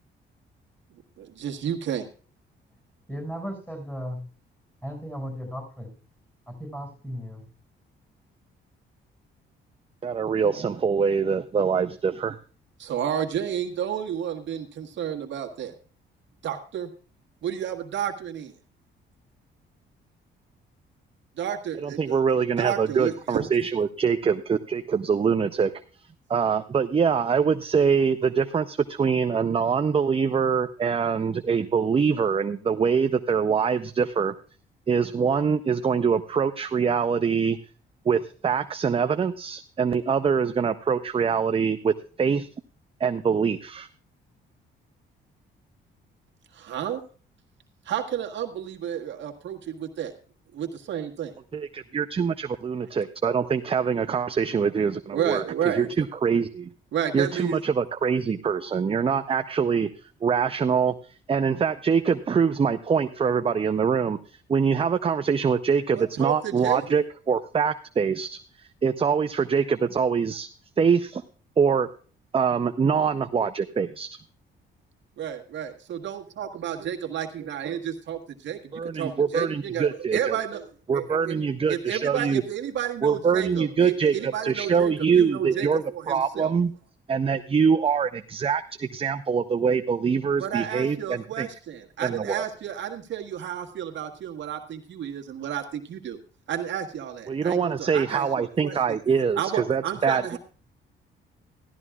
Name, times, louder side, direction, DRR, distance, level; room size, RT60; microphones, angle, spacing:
voice 1, 1.2-2.1 12.8-15.7 16.4-16.9 17.4-18.5 21.4-22.2 22.6-23.4 46.5-47.0 47.8-50.1 50.5-51.3 55.1-55.9 56.9-57.6 65.9-67.0 75.2-80.6 80.9-81.4 81.7-86.6 90.4-96.2 96.5-99.0 99.3-100.4, right 9 dB, 65° right, 2 dB, 1.5 m, -31 dB
voice 2, 3.1-4.2 4.8-5.9 6.5-7.4, equal, 10° left, 2 dB, 6.1 m, -35 dB
voice 3, 10.0-12.4 21.8-25.7 26.3-34.3 34.9-37.6 38.1-42.5 43.0-43.9 51.5-56.7 57.1-59.9 60.2-60.9 61.3-64.2 64.5-68.4 68.8-70.5 70.8-71.2 71.6-71.9 72.3-74.1 78.7-80.4 80.9-82.4 83.0-86.7 87.1-91.5 92.0-92.4 97.3-100.4, right 6 dB, 30° right, 10 dB, 0.6 m, -24 dB
15.0 x 12.5 x 2.3 m, 0.40 s
cardioid pair, 90°, 20 cm